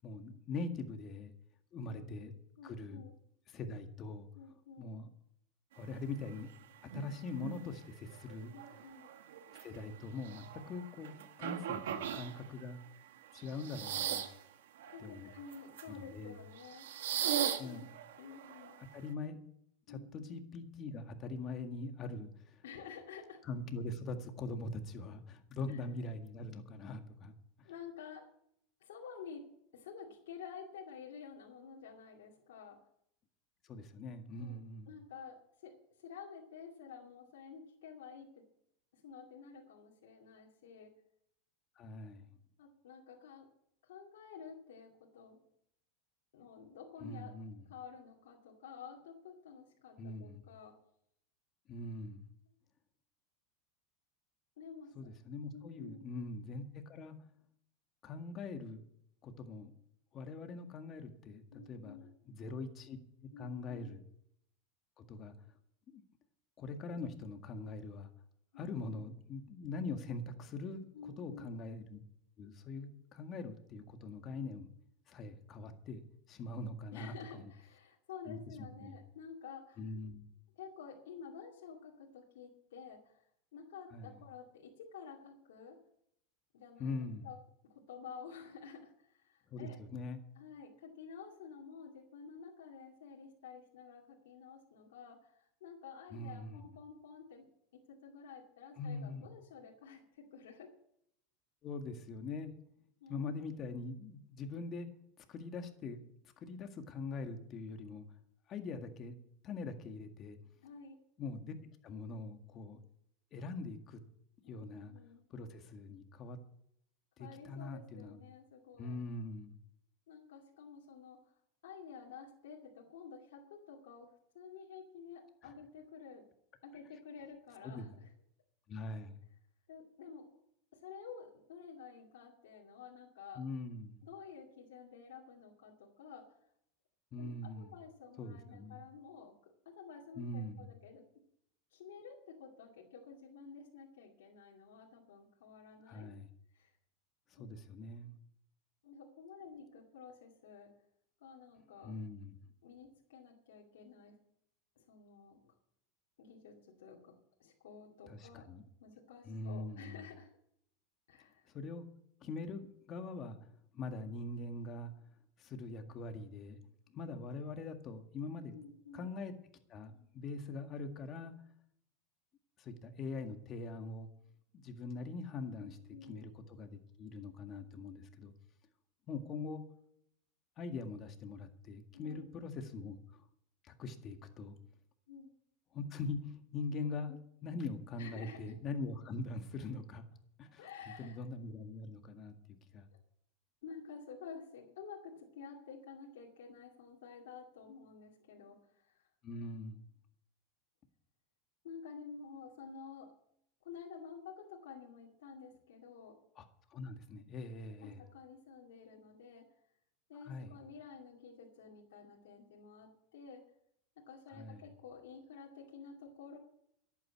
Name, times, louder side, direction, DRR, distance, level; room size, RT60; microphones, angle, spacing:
voice 1, 0.0-1.3 1.7-2.3 2.6-3.0 3.5-4.3 4.8-5.1 5.7-6.5 6.9-8.5 9.6-11.1 11.4-12.8 13.3-14.2 15.0-15.3 15.9-16.4 17.6-17.9 18.2-18.4 18.8-19.4 19.9-22.6 23.4-27.7 33.6-34.9 41.8-42.3 47.0-47.6 50.0-50.4 51.7-52.2 55.0-57.2 58.0-58.9 59.2-59.7 60.1-62.0 62.3-63.0 63.4-64.0 65.0-65.3 65.9-66.0 66.6-68.1 68.6-70.9 71.2-72.0 72.4-74.7 75.1-76.0 76.3-77.5 78.3-79.0 79.8-80.3 83.9-84.1 86.8-87.3 89.5-90.2 96.1-96.6 98.8-99.3 101.6-102.5 103.1-104.9 105.3-106.0 106.4-108.0 108.5-109.2 109.4-110.4 111.2-111.6 111.8-112.8 113.3-114.0 114.4-114.9 115.3-116.4 117.2-118.2 118.8-119.6 125.4-125.5 127.6-127.9 128.7-129.2 133.4-134.0 137.1-137.7 138.2-138.8 140.2-140.7 145.9-146.3 147.3-148.1 151.8-152.4 158.1-158.6 159.2-160.0 161.5-161.9 162.2-163.4 163.7-164.9 165.4-166.6 166.9-168.5 168.9-169.3 169.7-171.3 172.6-174.1 174.5-178.3 179.1-179.6 180.6-183.2 183.6-184.6 185.7-190.0 190.4-190.7 191.0-192.3 192.7-192.9 199.2-199.8 206.4-206.5 206.7-208.0 210.1-210.6 214.3-214.6, left 3 dB, 35° left, 6 dB, 1.8 m, -43 dB
voice 2, 2.6-3.1 4.3-4.9 8.5-9.1 14.9-16.9 17.6-17.9 18.2-18.8 19.9-20.4 22.6-23.4 25.7-25.8 27.6-28.3 28.8-29.4 29.7-32.8 34.4-34.6 34.9-35.7 36.0-38.4 38.9-40.9 42.6-43.5 43.8-45.4 46.3-47.3 47.7-50.8 54.6-54.9 55.5-56.0 61.5-62.1 63.3-63.9 68.5-69.0 70.9-71.5 76.9-79.8 80.6-83.2 83.5-85.8 86.5-87.0 87.2-87.4 87.9-89.8 90.4-100.7 103.0-103.3 110.6-111.0 114.4-115.2 117.2-119.0 120.1-121.3 121.6-124.1 124.3-126.2 126.6-127.9 129.7-130.3 130.7-133.4 134.0-136.2 137.2-139.3 139.7-141.0 141.7-146.1 146.5-146.7 147.4-147.5 148.8-150.7 151.2-152.0 152.6-154.2 154.8-155.5 156.2-157.1 157.4-158.5 158.8-160.3 161.1-161.5 168.5-169.1 175.6-176.2 181.9-182.3 185.1-185.3 188.0-188.5 190.6-191.2 193.6-199.1 201.6-203.1 203.6-206.2 207.8-209.4 210.1-213.4 214.0-216.4, left 6 dB, 90° left, -2 dB, 2.4 m, -51 dB
sound 1, 6.3-6.4 6.9-7.7 8.1-12.7 13.2-14.4 14.8-15.9 16.5-19.1, right 9 dB, 90° right, 1.3 m, -39 dB
11.0 x 8.9 x 8.4 m, 0.72 s
supercardioid pair, 130°, 0 cm